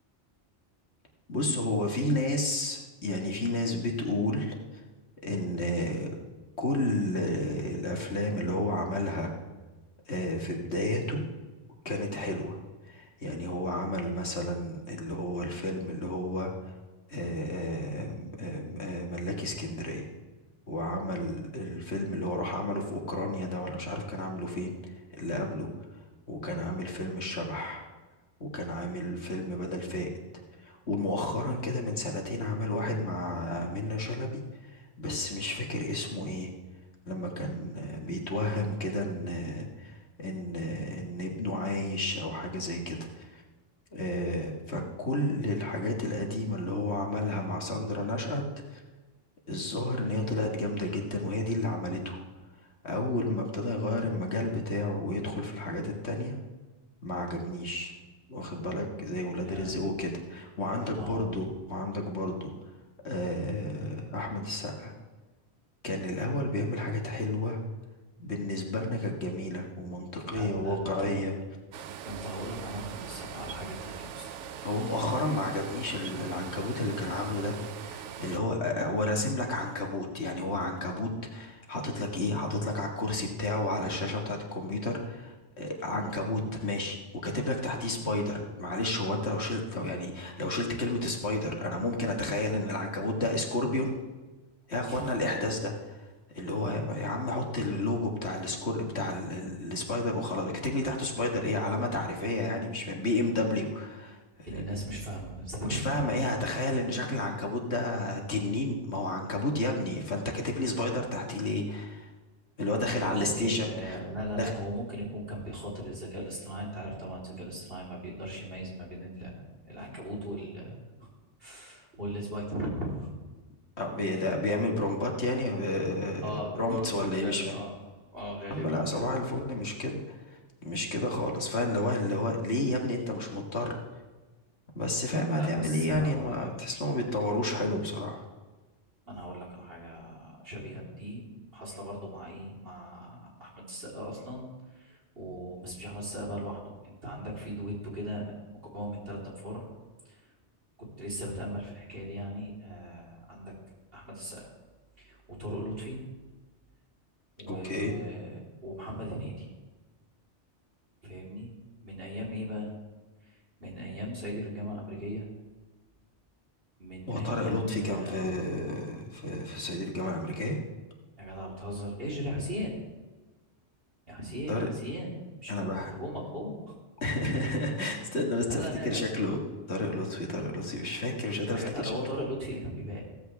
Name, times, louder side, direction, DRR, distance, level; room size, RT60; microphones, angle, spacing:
voice 1, 1.3-4.5 5.2-6.1 6.6-9.3 10.1-11.3 11.9-12.6 12.9-16.7 17.1-20.1 20.7-24.9 25.2-25.7 26.3-27.9 28.4-30.1 30.6-36.5 37.1-43.4 43.9-48.4 48.7-48.8 49.5-52.2 52.8-56.4 57.0-57.9 58.3-62.5 63.0-64.9 65.8-67.6 68.2-71.3 74.6-93.9 94.7-96.1 96.3-104.2 104.5-104.6 105.7-112.1 112.6-114.0 114.4-114.5 123.8-127.6 128.5-133.8 134.7-138.3 157.5-157.9 167.1-170.6 174.5-174.7 175.5-175.9 177.0-179.4 179.7-182.0, left 1 dB, 70° left, 1 dB, 2.0 m, -31 dB
voice 2, 59.5-59.8 61.0-61.2 70.2-71.2 72.0-74.3 74.7-75.0 94.9-95.1 104.4-105.8 112.9-121.1 121.4-123.1 124.1-124.3 126.2-127.7 128.1-129.4 135.4-136.5 139.1-149.6 150.0-150.2 151.0-153.5 153.9-154.5 155.0-156.0 157.4-159.5 161.0-161.5 161.8-162.7 163.2-165.3 166.8-168.3 171.2-172.7 174.1-175.1 175.4-176.8 178.4-179.1 181.5-183.0, equal, 55° right, -4 dB, 3.9 m, -38 dB
sound 1, 71.7-78.4, right 8 dB, 85° right, 1.0 m, -42 dB
16.0 x 14.0 x 3.5 m, 1.2 s
omnidirectional pair, 1.2 m